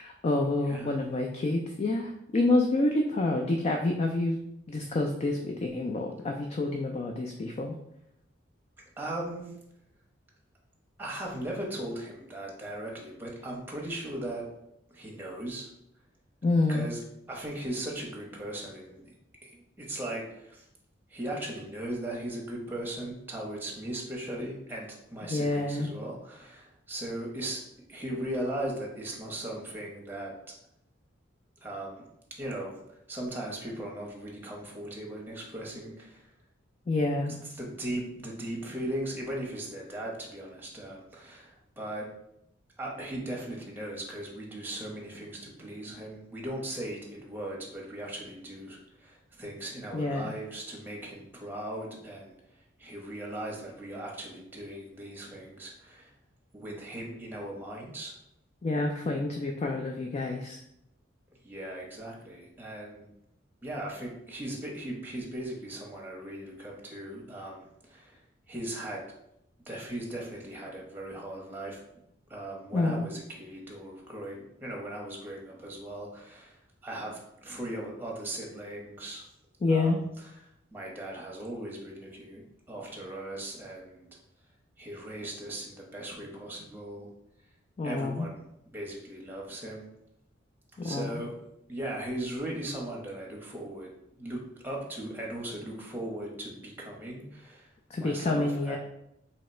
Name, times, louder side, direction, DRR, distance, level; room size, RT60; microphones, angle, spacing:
voice 1, 0.0-4.4 4.7-7.8 16.4-16.9 25.3-25.9 36.9-37.4 49.9-50.3 58.6-60.6 72.7-73.1 79.6-80.0 87.8-88.2 90.8-91.1 97.9-98.8, left 2 dB, 35° left, 2 dB, 0.3 m, -28 dB
voice 2, 0.5-1.0 9.0-9.6 11.0-14.5 14.9-15.7 16.7-19.0 19.4-20.7 21.1-27.6 27.9-30.3 31.6-32.0 32.4-36.3 37.3-42.1 42.8-52.3 52.8-56.1 56.5-58.2 61.4-63.1 63.6-68.2 68.5-69.0 69.7-71.8 72.3-79.2 79.7-80.3 80.7-84.1 84.8-87.1 87.8-89.9 90.8-91.3 91.7-93.9 94.2-97.7 98.0-98.8, right 1 dB, 10° right, -2 dB, 0.9 m, -38 dB
3.1 x 2.8 x 4.3 m, 0.80 s
head